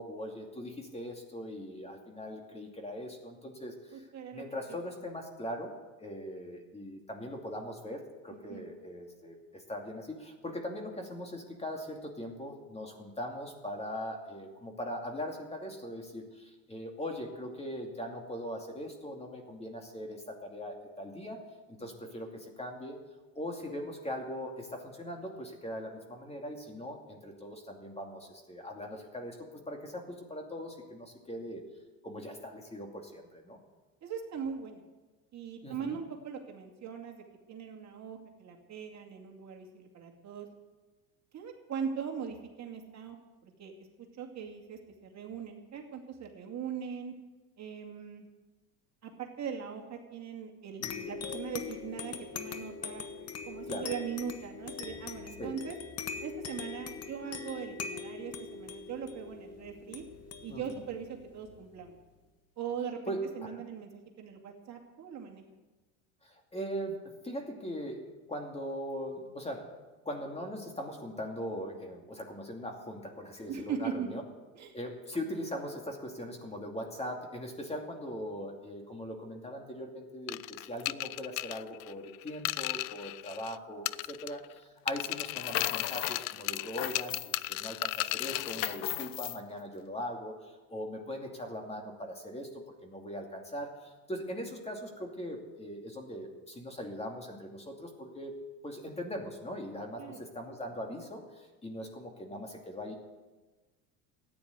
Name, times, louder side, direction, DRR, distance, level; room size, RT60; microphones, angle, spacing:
voice 1, 0.0-5.7 6.0-23.0 23.4-31.6 32.0-33.6 35.6-36.0 50.8-51.1 53.7-53.9 55.4-55.6 60.5-60.8 63.1-63.6 66.2-69.7 70.0-74.2 74.7-98.4 98.6-102.9, equal, 15° left, 2 dB, 2.5 m, -40 dB
voice 2, 3.9-4.4 8.5-8.6 34.0-34.8 35.3-40.5 41.3-43.2 43.4-47.1 47.6-48.3 49.0-55.7 56.2-60.0 60.4-61.9 62.6-63.9 64.2-65.4 73.5-74.2 74.5-74.8 100.0-100.2, right 7 dB, 40° right, 2 dB, 2.5 m, -40 dB
sound 1, 50.8-61.9, left 6 dB, 40° left, 1.5 m, -42 dB
sound 2, 80.3-83.6 83.9-84.5 84.9-88.7, left 20 dB, 75° left, 0.5 m, -35 dB
sound 3, 85.2-86.2 86.6-87.5 87.9-89.4, left 14 dB, 55° left, 0.9 m, -37 dB
14.0 x 9.9 x 8.1 m, 1.2 s
supercardioid pair, 105°, 40 cm